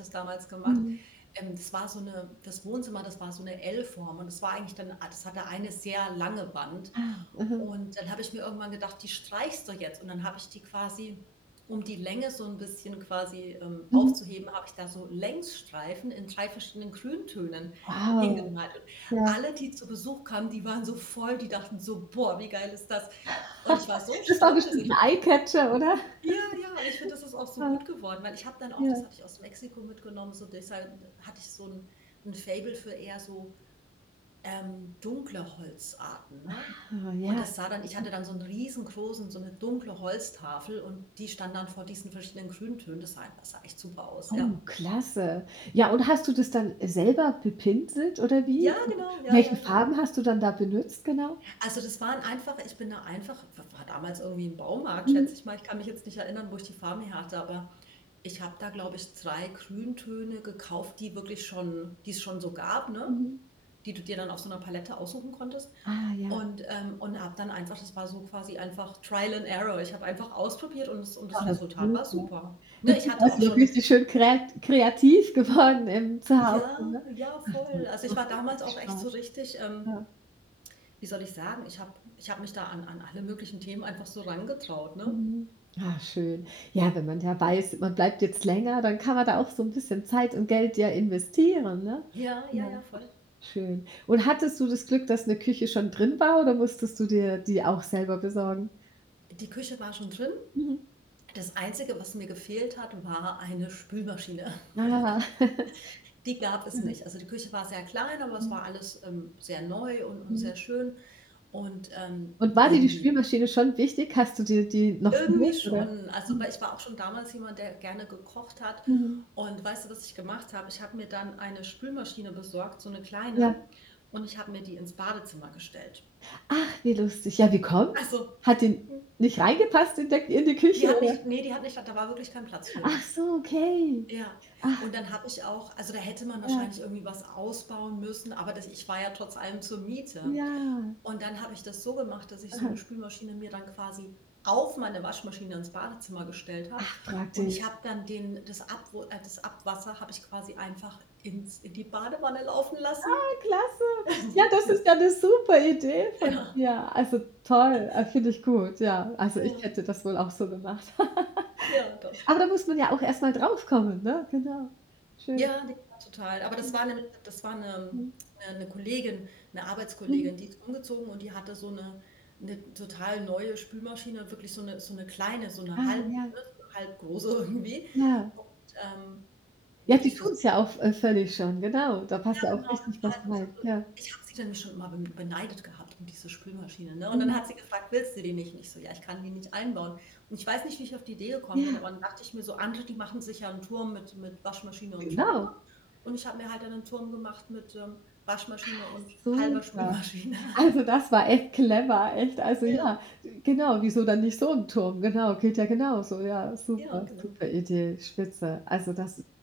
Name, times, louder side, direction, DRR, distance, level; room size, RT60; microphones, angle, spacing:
voice 1, 0.0-7.3 7.6-11.2 11.7-23.4 23.6-24.9 26.2-31.9 32.2-33.5 34.4-36.7 37.3-44.5 48.6-49.8 51.4-63.2 63.8-72.6 72.8-73.6 76.4-79.9 80.7-80.8 81.0-85.2 92.1-93.1 99.4-100.4 101.3-105.2 105.7-105.9 106.2-112.3 112.6-113.1 115.1-123.6 124.1-125.9 127.9-128.2 128.9-129.0 130.7-133.0 134.1-140.8 141.0-144.2 144.4-151.0 151.2-153.2 154.1-154.7 156.2-156.5 157.9-158.0 159.4-159.6 161.7-162.3 165.4-168.1 168.4-178.2 178.7-179.2 179.9-180.3 182.3-183.2 183.6-183.7 184.0-195.5 196.0-198.0 198.3-199.1 199.3-200.7 202.6-202.9 206.8-207.3, right 2 dB, 50° right, 4 dB, 1.8 m, -36 dB
voice 2, 0.7-1.0 6.9-7.7 13.9-14.1 17.9-18.4 19.1-19.3 23.3-23.8 24.3-26.2 26.8-27.0 27.6-27.8 28.8-29.0 36.5-37.5 44.3-48.7 49.3-51.4 55.1-55.3 63.1-63.4 65.9-66.4 71.3-72.3 72.9-77.0 77.5-77.8 78.9-79.0 79.9-80.0 85.1-85.5 85.8-92.0 92.5-92.8 93.4-98.7 100.6-100.8 104.8-106.0 106.7-106.9 108.4-108.6 110.3-110.5 112.4-115.9 116.3-116.5 118.9-119.3 123.4-123.5 126.2-128.0 128.4-128.8 129.2-131.2 132.7-134.1 134.6-134.9 136.4-136.7 140.2-141.0 142.5-142.8 146.8-147.6 153.0-159.7 160.0-161.8 162.3-164.7 165.2-165.4 167.9-168.1 170.1-170.3 175.8-176.3 178.0-178.3 179.9-182.8 183.0-183.8 187.1-187.4 191.5-191.8 195.0-195.5 198.6-199.0 199.3-200.0 200.4-203.0 203.3-207.1 207.4-209.2, right 2 dB, 20° right, 6 dB, 0.4 m, -25 dB
11.5 x 10.0 x 2.8 m, 0.44 s
head